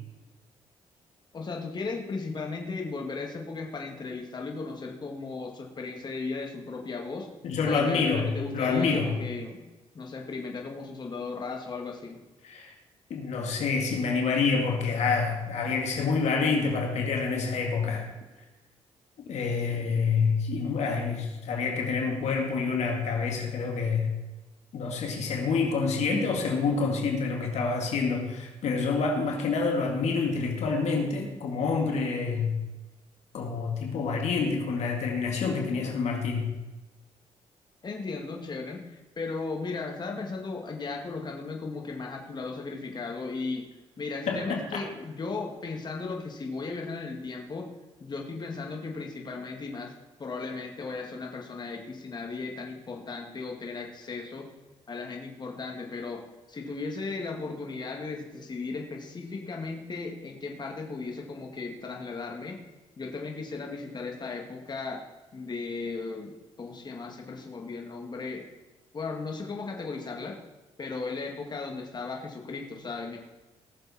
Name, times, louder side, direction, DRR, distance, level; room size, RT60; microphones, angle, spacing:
voice 1, 1.3-7.3 7.7-9.6 9.9-12.2 37.8-43.7 44.0-47.7 48.0-49.9 50.2-54.5 54.9-62.6 63.0-65.0 65.3-66.3 66.6-68.4 68.9-70.4 70.8-73.2, left 4 dB, 40° left, 1 dB, 2.0 m, -36 dB
voice 2, 7.4-9.2 12.4-12.7 13.1-18.1 19.2-24.1 24.7-32.5 33.3-36.5 44.3-44.8, left 4 dB, 70° left, 2 dB, 2.0 m, -27 dB
18.5 x 7.0 x 4.3 m, 1.1 s
cardioid pair, 90°, 12 cm